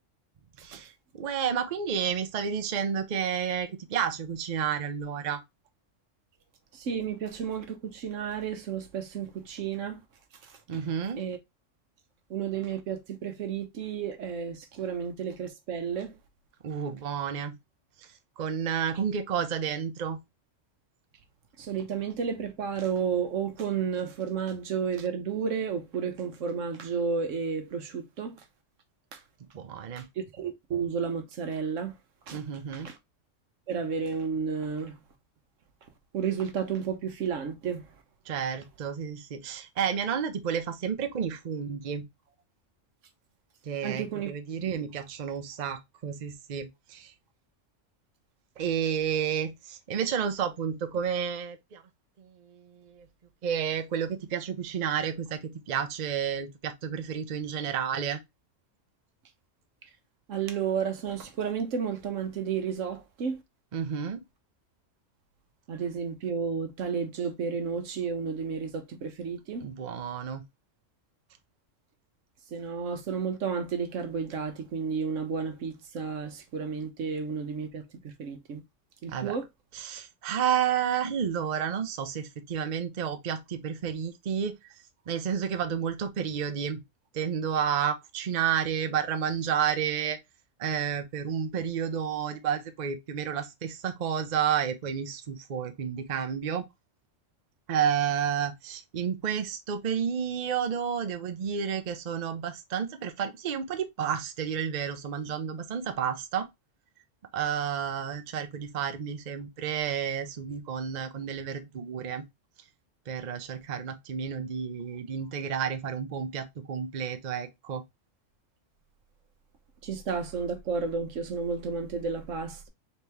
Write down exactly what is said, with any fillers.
Uè, ma quindi mi stavi dicendo che, che ti piace cucinare allora? Sì, mi piace molto cucinare, sono spesso in cucina Mhm. e uno dei miei piatti preferiti è sicuramente le crespelle. Uh, buone. Con, eh, con che cosa dentro? Solitamente le preparo o con formaggio e verdure oppure con formaggio e prosciutto. Buone. Io solitamente uso la mozzarella Mhm. per avere un, un risultato un po' più filante. Certo, sì, sì, sì. Eh, mia nonna tipo le fa sempre con i funghi, che, Anche che con i... devo dire mi piacciono un sacco, sì, sì. E e invece non so appunto come piatti, più che quello che ti piace cucinare, cos'è che ti piace, il tuo piatto preferito in generale? Allora, sono sicuramente molto amante dei risotti. Mhm. Ad esempio, taleggio, pere e noci è uno dei miei risotti preferiti. Buono. Se no, sono molto amante dei carboidrati, quindi una buona pizza è sicuramente uno dei miei piatti preferiti. Il Vabbè. tuo? Eh, allora, non so se effettivamente ho piatti preferiti, nel senso che vado molto a periodi. Tendo a cucinare, barra mangiare, eh, per un periodo di base, poi più o meno la stessa cosa e poi mi stufo e quindi cambio. Eh, In questo periodo devo dire che sono abbastanza per fare, sì, un po' di pasta, a dire il vero, sto mangiando abbastanza pasta. Eh, cerco di farmi sempre sughi con, con delle verdure per cercare un attimino di, di integrare, fare un po' un piatto completo, ecco. Ci sta, sono d'accordo, anch'io sono molto amante della pasta.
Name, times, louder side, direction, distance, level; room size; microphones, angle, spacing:
voice 1, 0.6-5.4 10.7-11.2 16.6-17.6 18.0-18.1 18.4-20.2 29.5-30.1 32.3-32.9 38.3-42.0 43.6-47.1 48.6-51.8 52.2-53.1 53.4-58.2 63.7-64.2 69.6-70.4 79.1-79.4 79.7-84.6 85.1-86.8 87.1-90.2 90.6-96.7 97.7-106.5 107.3-112.2 113.1-117.8, right 8 dB, 45° right, 0.6 m, -31 dB
voice 2, 6.7-10.0 10.4-10.8 11.2-11.4 12.3-16.2 21.6-28.4 29.1-29.2 30.0-31.9 32.3-32.4 32.7-33.0 33.7-35.0 36.1-37.9 43.8-44.3 44.6-44.8 59.8-59.9 60.3-63.4 65.7-69.7 72.5-78.6 79.0-79.4 119.8-122.7, right 6 dB, 75° right, 1.2 m, -32 dB
4.1 x 2.9 x 3.3 m
omnidirectional pair, 1.3 m